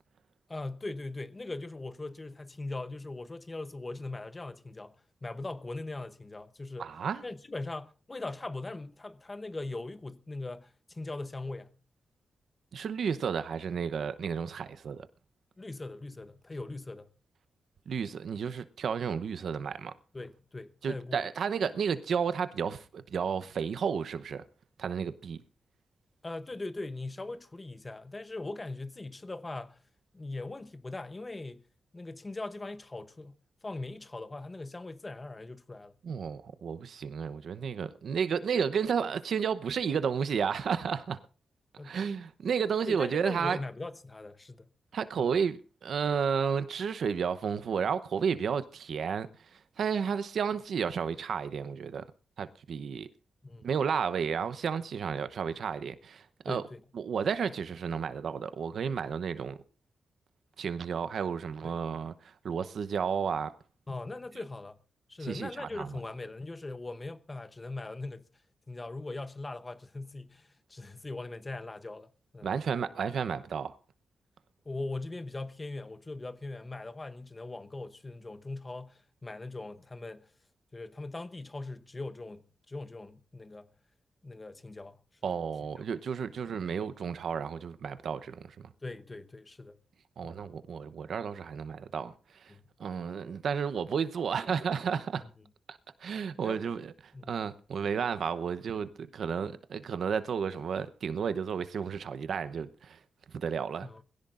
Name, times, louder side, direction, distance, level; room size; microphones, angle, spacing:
voice 1, 0.5-4.9 5.2-6.9 7.2-11.8 15.6-17.1 20.1-21.2 26.2-29.8 30.1-31.7 31.9-33.4 33.6-35.9 41.8-42.0 42.9-44.7 45.2-45.3 53.4-53.7 56.5-56.8 61.6-61.8 63.9-64.8 65.1-68.2 68.7-72.5 74.6-80.3 80.7-83.7 84.2-85.4 88.8-89.8 90.2-90.4 92.5-92.6 96.4-96.6 97.1-97.4 103.8-104.0, left 2 dB, 25° left, 0.8 m, -40 dB
voice 2, 6.8-7.2 12.7-15.1 17.9-19.9 20.8-24.4 24.8-25.4 36.0-41.2 41.8-43.6 44.9-52.0 52.4-53.1 53.6-56.6 56.9-59.6 60.6-63.5 65.2-66.0 72.4-73.8 85.2-88.6 90.2-92.5 92.8-95.2 95.7-96.9 97.3-103.0 103.3-103.9, right 6 dB, 80° right, 0.8 m, -32 dB
22.0 x 16.0 x 2.5 m
wide cardioid pair, 100°, 0 cm